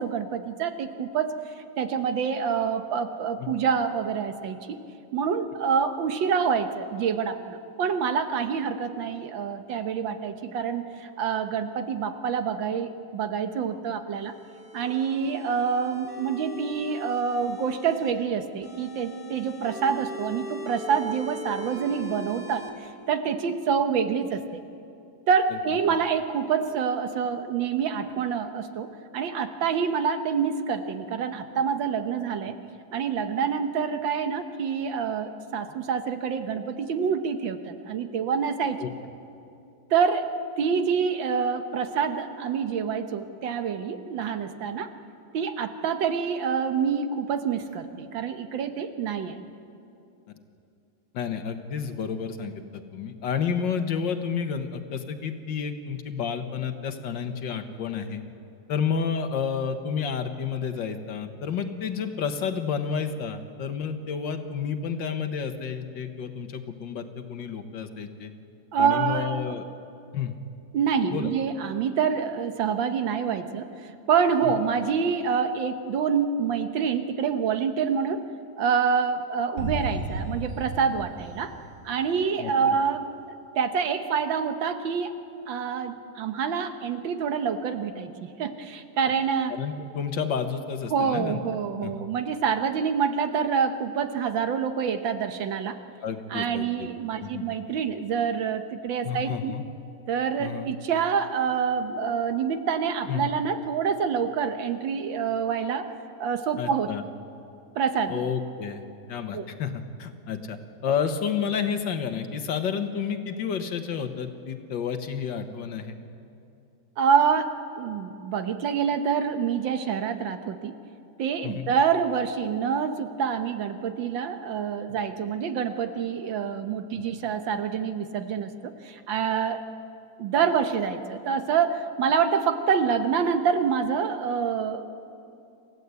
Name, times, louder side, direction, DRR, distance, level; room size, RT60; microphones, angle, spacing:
voice 1, 0.0-1.4 1.8-4.8 5.1-14.3 14.7-24.6 25.3-32.6 32.9-38.8 39.9-40.3 40.6-44.9 45.3-49.4 68.7-69.5 70.7-73.7 74.1-78.2 78.6-81.5 81.8-83.1 83.6-85.2 85.5-89.6 90.9-95.8 96.3-99.6 100.1-105.9 106.2-106.9 107.8-108.1 109.3-109.5 117.0-120.8 121.2-129.6 130.2-134.9, right 6 dB, 80° right, 8 dB, 1.8 m, -27 dB
sound 1, 14.2-18.1 18.6-22.7, equal, 30° right, 3.2 m, -40 dB
voice 2, 51.1-58.2 58.7-68.3 68.8-69.6 70.1-70.3 71.1-71.3 74.4-74.5 82.4-82.5 89.5-91.4 91.8-91.9 96.0-96.9 97.2-97.5 99.0-99.7 100.4-100.7 103.1-103.3 106.6-107.0 108.1-108.8 109.1-116.0 121.4-121.7 126.9-127.0, left 7 dB, 75° left, 8 dB, 1.9 m, -30 dB
sound 2, 79.6-82.3, right 1 dB, 50° right, 3.4 m, -34 dB
27.5 x 15.5 x 8.2 m, 2.6 s
omnidirectional pair, 2.0 m